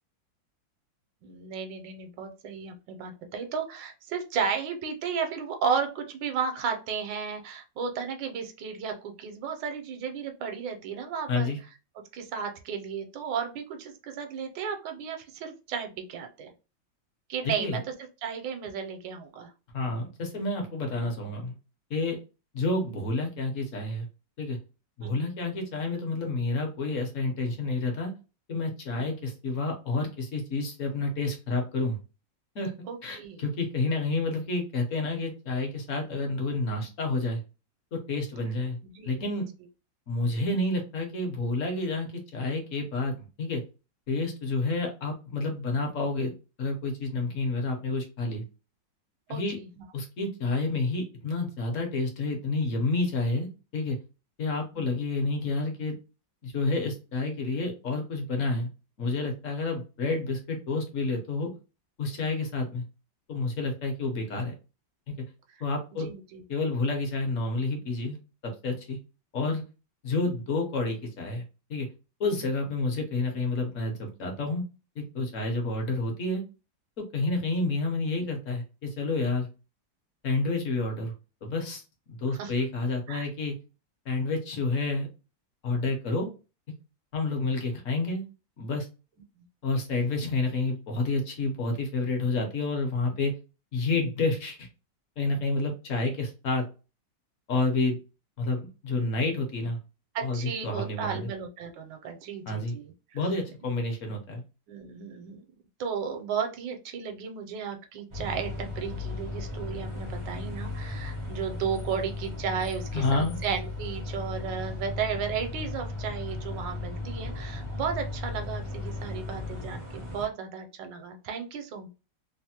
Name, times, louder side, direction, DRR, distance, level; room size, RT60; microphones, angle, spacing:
voice 1, 1.2-11.5 12.1-16.5 17.3-17.8 18.2-19.5 25.0-25.2 32.9-33.4 38.8-39.1 49.3-49.7 54.7-54.9 66.0-66.4 82.3-82.5 83.1-83.3 100.1-102.9 104.7-105.4 105.8-121.9, right 6 dB, 80° right, 5 dB, 1.3 m, -34 dB
voice 2, 11.3-11.6 17.4-17.8 19.7-21.5 21.9-22.2 22.5-24.1 24.4-24.6 25.0-28.1 28.5-32.0 32.5-32.7 33.0-37.4 37.9-38.8 39.0-39.5 40.1-43.6 44.1-46.3 46.6-48.4 49.3-49.6 49.9-54.0 54.4-55.9 56.4-58.7 59.0-61.5 62.0-62.8 63.3-64.5 65.1-65.2 65.6-66.1 66.5-68.2 68.4-69.0 69.3-69.6 70.0-71.4 71.7-71.9 72.2-74.6 75.0-76.4 77.1-79.5 80.2-81.1 81.4-81.8 82.1-83.6 84.0-85.1 85.6-86.3 87.1-88.2 88.6-88.9 89.6-93.3 93.7-94.7 95.2-96.6 97.5-98.0 98.4-99.8 100.2-101.3 102.5-102.7 103.1-104.4 112.9-113.4, left 3 dB, 55° left, 2 dB, 0.9 m, -29 dB
sound 1, 108.1-120.3, left 2 dB, 55° right, 0.3 m, -36 dB
3.2 x 2.0 x 2.7 m, 0.31 s
omnidirectional pair, 2.0 m